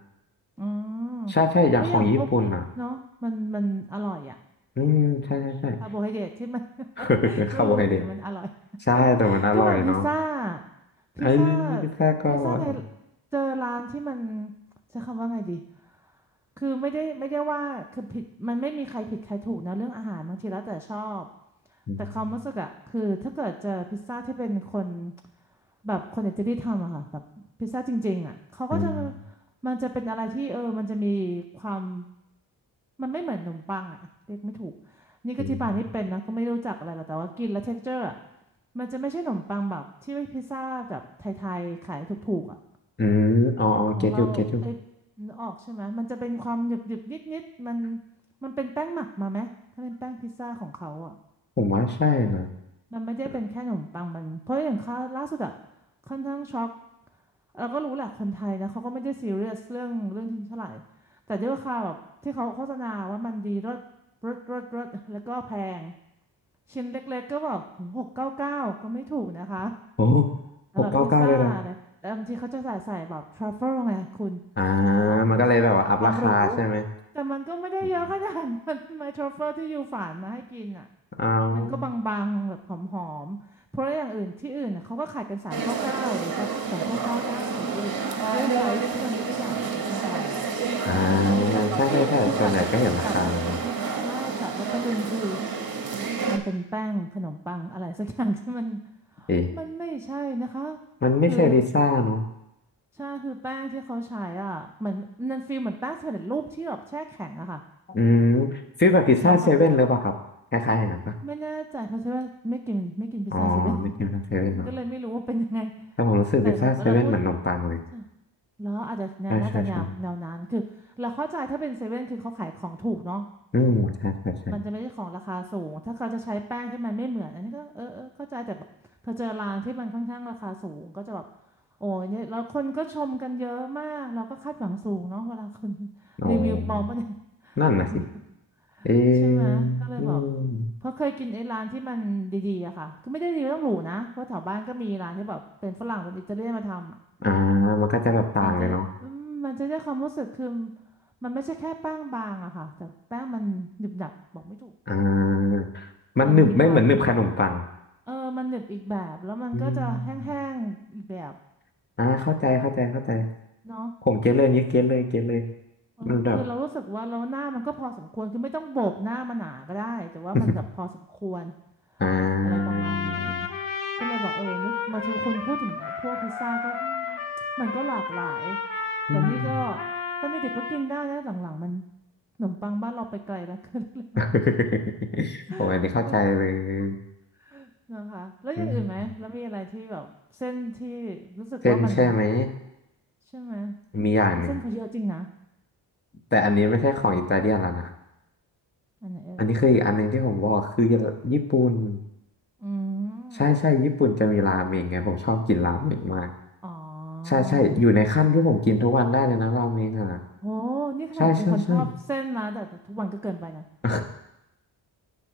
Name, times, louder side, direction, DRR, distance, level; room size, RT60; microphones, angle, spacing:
voice 1, 0.6-1.3 1.8-2.3 2.8-4.4 5.8-8.5 8.9-10.6 11.2-11.9 12.3-12.9 13.3-14.5 14.9-15.6 16.6-21.3 22.0-25.1 25.8-27.2 27.6-29.1 29.6-32.0 33.0-34.0 34.3-38.1 38.7-42.6 44.0-44.8 45.2-48.0 48.4-49.5 49.8-51.2 52.9-55.5 56.1-56.7 57.5-60.8 61.3-62.0 62.2-63.8 64.2-65.9 66.7-69.7 70.7-71.7 72.0-74.4 75.0-75.5 76.0-76.6 77.1-80.9 81.5-87.9 88.3-90.5 91.9-92.7 93.0-93.3 94.0-95.4 96.3-98.8 99.2-100.8 101.3-101.6 102.9-107.6 109.2-109.5 111.2-113.8 114.6-115.7 116.4-117.1 117.9-118.1 118.6-123.3 124.5-128.6 129.0-131.2 131.8-137.0 137.4-138.0 138.7-138.9 139.2-140.2 140.8-147.0 148.4-148.7 149.0-150.7 151.2-154.7 156.2-157.1 158.1-161.4 163.6-163.9 166.0-170.9 171.2-171.5 172.2-173.5 174.0-177.2 177.6-178.6 179.1-179.8 180.2-181.8 182.4-184.0 185.5-185.7 186.1-186.2 187.4-190.1 190.3-192.1 193.3-193.8 194.5-195.3 199.0-199.4 202.6-203.5 206.6-207.8 210.4-213.7, right 1 dB, 5° right, 4 dB, 0.4 m, -31 dB
voice 2, 1.3-2.6 4.8-5.8 7.0-8.0 8.9-10.0 11.2-12.7 21.9-22.0 28.7-29.1 35.4-35.6 43.0-44.6 51.6-52.5 70.0-70.3 70.8-71.6 74.6-76.8 81.2-81.9 90.8-93.6 99.3-99.5 101.0-102.2 107.9-110.1 110.5-111.1 113.3-114.7 116.0-117.8 119.3-119.9 123.5-124.6 136.2-136.7 137.6-137.9 138.8-140.7 147.2-148.9 154.9-155.9 156.2-157.6 159.5-160.2 162.0-163.3 164.0-165.4 166.1-166.4 170.3-170.4 172.0-173.5 179.1-179.6 184.2-184.8 185.1-187.0 188.6-188.9 191.6-192.5 193.9-194.6 196.3-197.9 199.4-202.0 203.4-206.3 207.2-210.2 211.2-211.9 213.8-214.0, left 3 dB, 25° left, 6 dB, 0.7 m, -22 dB
sound 1, 85.5-96.4, right 5 dB, 50° right, 0.8 m, -28 dB
Trumpet, 172.5-180.8, left 5 dB, 70° left, 0.9 m, -31 dB
8.6 x 3.4 x 6.1 m, 0.82 s
wide cardioid pair, 90°, 47 cm